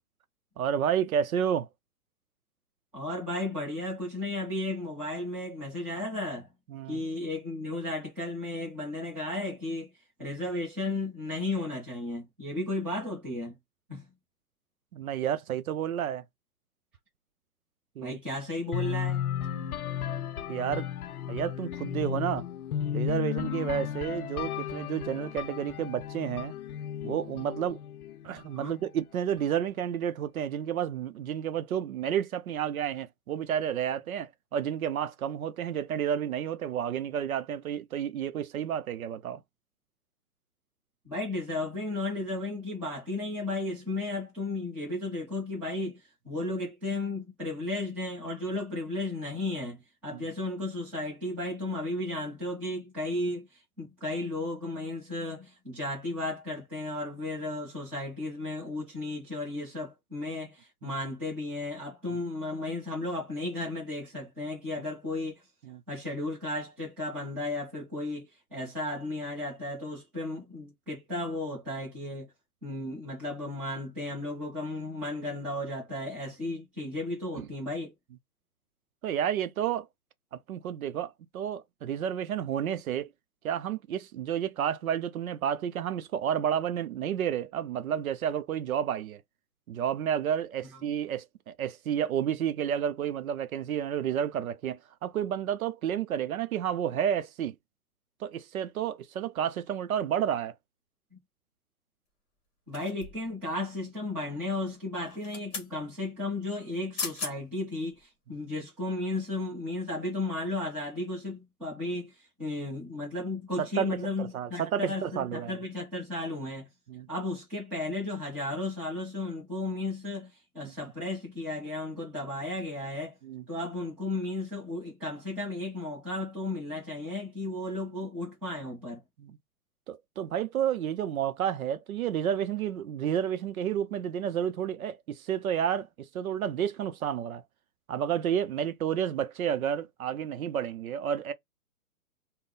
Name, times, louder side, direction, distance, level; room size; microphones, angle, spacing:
voice 1, 0.6-1.7 6.7-7.0 14.9-16.2 18.0-18.2 19.4-19.7 20.5-20.9 21.3-22.4 22.9-26.5 27.0-27.8 28.2-39.4 50.1-50.2 60.8-60.9 65.6-65.8 77.4-77.5 79.0-79.9 80.3-83.1 83.4-89.2 89.7-97.5 98.2-100.5 113.6-113.9 114.2-115.5 116.9-117.1 120.6-120.7 123.2-123.4 129.2-129.4 129.9-137.4 137.9-141.3, right 9 dB, 70° right, 0.5 m, -31 dB
voice 2, 2.9-6.5 6.9-9.9 10.2-13.6 13.9-14.0 18.0-19.2 28.5-28.8 41.0-65.4 65.9-72.3 72.6-77.9 101.1-101.2 102.7-116.7 117.1-123.2 123.5-129.0, left 2 dB, 5° right, 0.5 m, -34 dB
sound 1, 18.7-28.5, left 10 dB, 75° left, 0.6 m, -34 dB
sound 2, 102.7-103.3 105.0-105.7 106.7-106.8 107.0-107.3 107.9-108.0, left 4 dB, 20° left, 1.0 m, -37 dB
3.5 x 2.1 x 3.9 m
hypercardioid pair, 150°, 44 cm